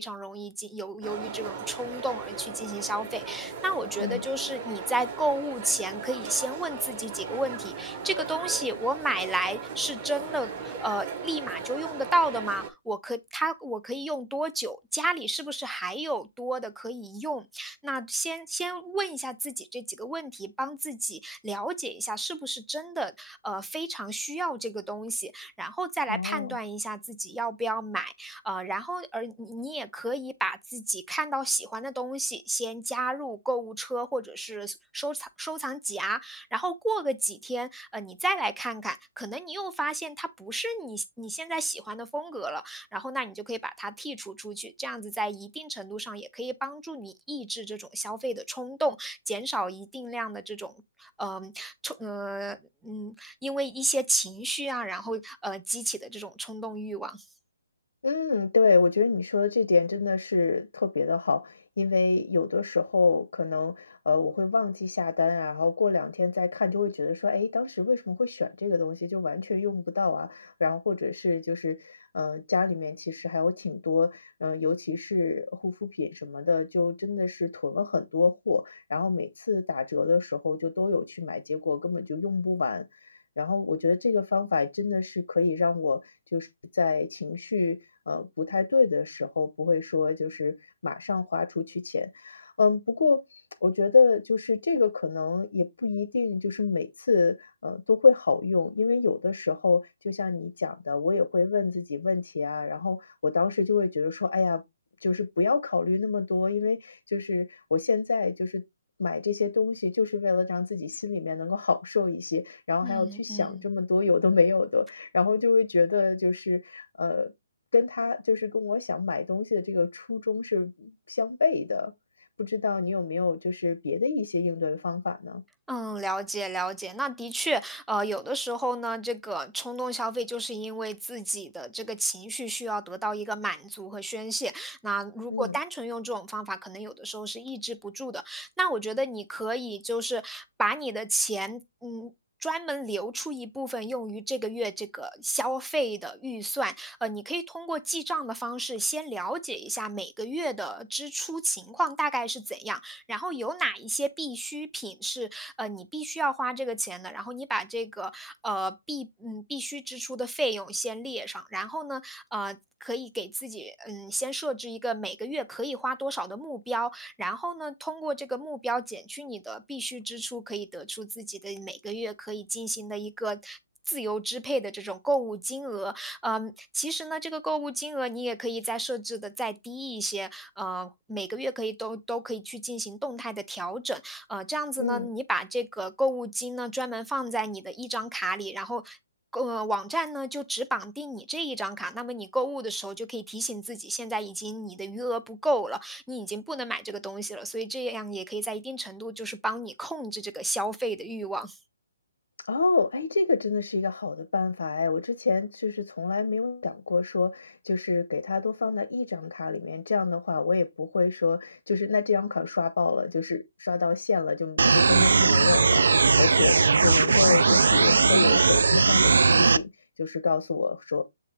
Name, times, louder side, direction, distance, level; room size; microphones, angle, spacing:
voice 1, 0.0-50.7 51.0-57.2 112.8-113.6 125.7-142.1 142.4-173.6 173.9-189.0 189.3-201.6, right 1 dB, ahead, 0.3 m, -32 dB
sound 1, 1.0-12.7, right 5 dB, 20° right, 0.8 m, -37 dB
voice 2, 26.1-26.6 58.0-82.8 83.4-86.5 86.7-87.8 88.1-90.5 90.8-104.6 105.0-108.6 109.0-117.3 117.7-121.9 122.4-125.4 135.3-135.5 184.8-185.1 202.5-219.7 220.0-221.0, left 4 dB, 75° left, 0.8 m, -26 dB
sound 2, 214.6-219.6, right 4 dB, 80° right, 0.4 m, -19 dB
7.6 x 3.8 x 3.2 m
hypercardioid pair, 180°, 0 cm